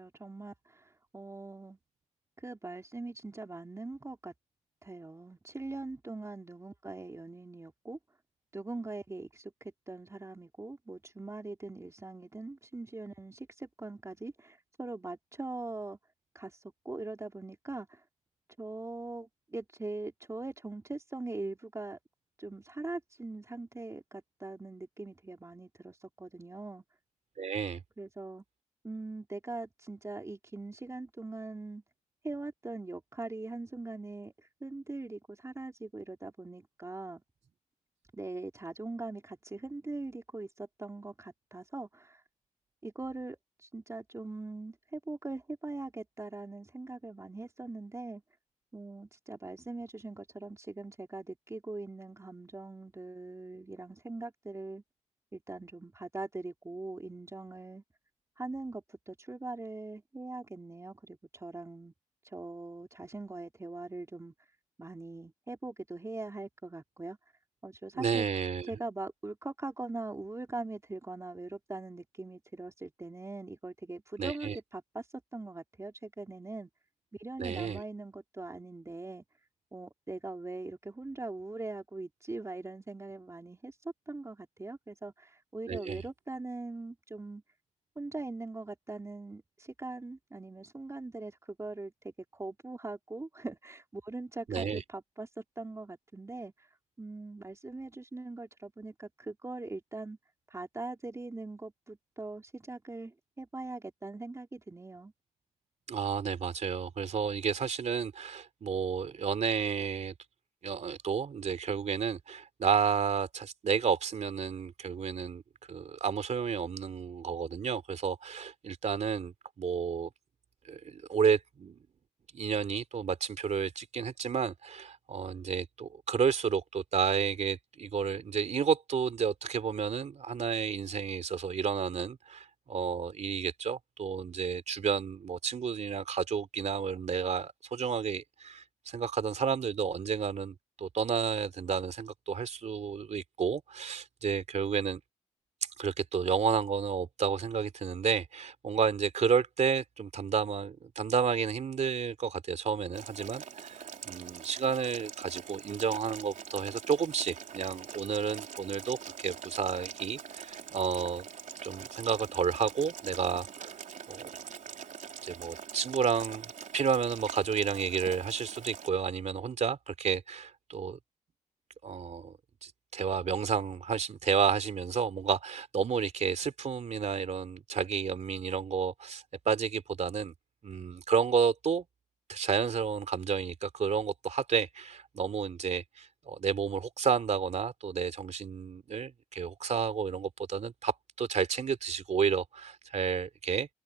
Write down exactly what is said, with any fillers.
정말 어 그 말씀이 진짜 맞는 것 같아요. 칠 년 동안 누군가의 연인이었고 누군가에게 익숙했던 사람이고 뭐 주말이든 일상이든 심지어는 식습관까지 서로 맞춰 갔었고 이러다 보니까 저게 제 저의 정체성의 일부가 좀 사라진 상태 같다는 느낌이 되게 많이 들었었거든요. 네. 그래서 음 '내가 진짜 이 긴 시간 동안 해 왔던 역할이 한순간에 흔들리고 사라지고 이러다 보니까 내 자존감이 같이 흔들리고 있었던 것 같아서 이거를 진짜 좀 회복을 해 봐야겠다.'라는 생각을 많이 했었는데 어 진짜 말씀해 주신 것처럼 지금 제가 느끼고 있는 감정들이랑 생각들을 일단 좀 받아들이고 인정을 하는 것부터 출발을 해야겠네요. 그리고 저랑 저 자신과의 대화를 좀 많이 해 보기도 해야 할 것 같고요. 어 저 사실 네. 제가 막 울컥하거나 우울감이 들거나 외롭다는 느낌이 들었을 때는 이걸 되게 네. 부정하게 바빴었던 것 같아요 최근에는. 미련이 네. 남아 있는 것도 아닌데 어 '내가 왜 이렇게 혼자 우울해하고 있지?' 막 이런 생각을 많이 했었던 것 같아요. 그래서 오히려 네. 외롭다는 좀 혼자 있는 것 같다는 시간 아니면 순간들에서 그거를 되게 거부하고 모른 네. 척하기 바빴었던 것 같은데 음 말씀해 주시는 걸 들어보니까 그걸 일단 받아들이는 것부터 시작을 해 봐야겠다는 생각이 드네요. 아 네 맞아요. 그래서 이게 사실은 뭐 연애 여 도 인제 결국에는 나 자 내가 없으면은 결국에는 그 아무 소용이 없는 거거든요. 그래서 일단은 뭐 그 올해 인연이 또 마침표를 찍긴 했지만 어 인제 또 그럴수록 또 나에게 이거를 인제 이것도 인제 어떻게 보면은 하나의 인생에 있어서 일어나는 어 일이겠죠. 또 인제 주변 뭐 친구들이나 가족이나 뭐 이런 내가 소중하게 생각하던 사람들도 언젠가는 또 떠나야 된다는 생각도 할 수도 있고 이제 결국에는 그렇게 또 영원한 거는 없다고 생각이 드는데 뭔가 인제 그럴 때 좀 담담하 담담하기는 힘들 것 같아요 처음에는. 하지만 음 시간을 가지고 인정하는 것부터 해서 쪼금씩 그냥 오늘은 오늘도 그렇게 무사히 어 좀 생각을 덜 하고 내가 뭐 이제 뭐 친구랑 필요하면은 뭐 가족이랑 얘기를 하실 수도 있고요. 아니면 혼자 그렇게 또 어 이제 대화 명상하시 대화하시면서 뭔가 너무 이렇게 슬픔이나 이런 자기 연민 이런 거에 빠지기보다는 음 그런 것도 자연스러운 감정이니까 그런 것도 하되 너무 인제 어 내 몸을 혹사한다거나 또 내 정신을 이렇게 혹사하고 이런 것보다는 밥도 잘 챙겨 드시고 오히려 잘 이렇게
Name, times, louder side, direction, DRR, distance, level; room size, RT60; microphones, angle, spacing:
voice 1, 0.0-1.8 2.4-4.3 4.8-8.0 8.5-16.0 16.3-18.0 18.6-22.0 22.4-26.8 28.0-28.4 28.8-31.8 32.2-34.3 34.6-37.2 38.1-42.2 42.8-48.2 48.7-54.8 55.3-57.8 58.4-61.9 62.2-64.3 64.8-67.2 67.6-68.3 68.7-75.1 75.3-76.7 77.1-79.2 79.7-83.8 84.1-87.4 88.0-96.7 97.0-100.2 100.5-105.1, right 2 dB, 20° right, 3.8 m, -41 dB
voice 2, 27.4-27.8 67.9-68.7 74.2-74.5 77.4-77.8 85.7-86.0 94.5-94.8 105.9-110.1 110.6-115.4 115.7-120.1 120.7-121.8 122.3-145.0 145.8-161.3 161.6-163.8 164.1-164.3 165.2-171.0 171.8-172.3 172.6-180.3 180.6-181.8 182.3-193.7, right 6 dB, 60° right, 3.0 m, -31 dB
Boiling, 152.9-168.9, right 8 dB, 80° right, 3.7 m, -44 dB
open air
cardioid pair, 95°, 13 cm